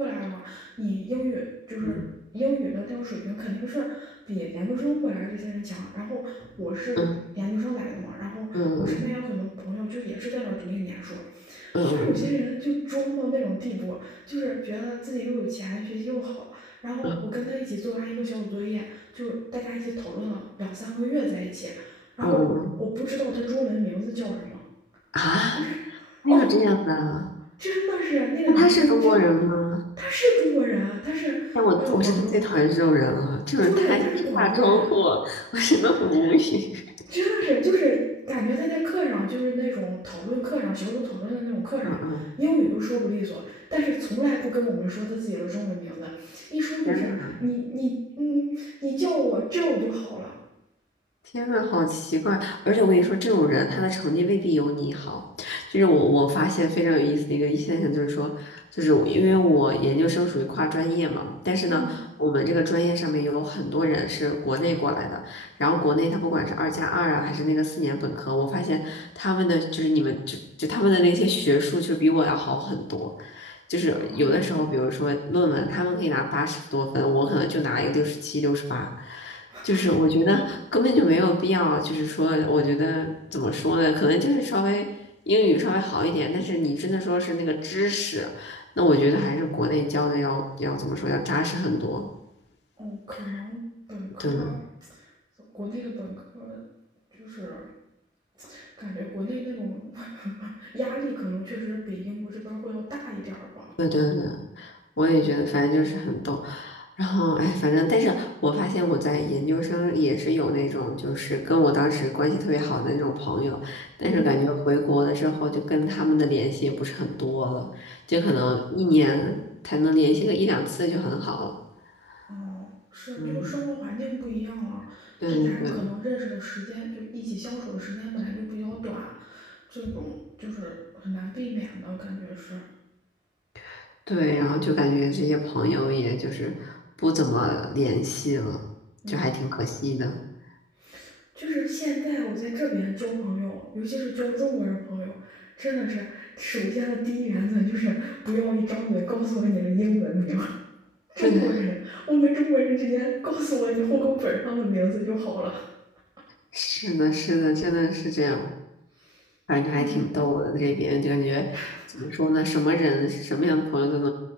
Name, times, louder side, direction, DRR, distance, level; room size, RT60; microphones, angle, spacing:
voice 1, 0.0-7.0 7.3-22.5 22.8-24.6 25.5-26.6 27.6-29.2 30.0-32.4 33.6-34.9 37.1-50.3 61.7-61.9 74.1-74.6 79.5-79.8 92.8-93.6 93.9-94.6 95.0-95.1 95.5-96.6 97.2-97.7 98.4-103.7 114.0-114.3 122.3-132.6 139.0-139.3 140.8-150.5 151.1-155.6 159.0-159.2 159.7-160.1 161.5-162.1, right 1 dB, 25° right, -6 dB, 5.1 m, -29 dB
voice 2, 8.5-9.0 11.7-12.3 17.0-17.2 22.2-22.7 25.1-25.6 26.2-27.3 28.5-29.8 31.6-34.0 34.4-36.8 41.8-42.3 46.9-47.4 51.3-84.9 85.3-92.1 94.2-94.5 103.8-121.5 122.1-122.2 123.2-123.5 125.2-125.9 133.6-138.6 139.1-140.2 151.2-151.5 156.5-158.5 159.5-164.1, left 1 dB, 75° left, 1 dB, 1.9 m, -24 dB
19.0 x 14.0 x 3.5 m, 0.83 s
head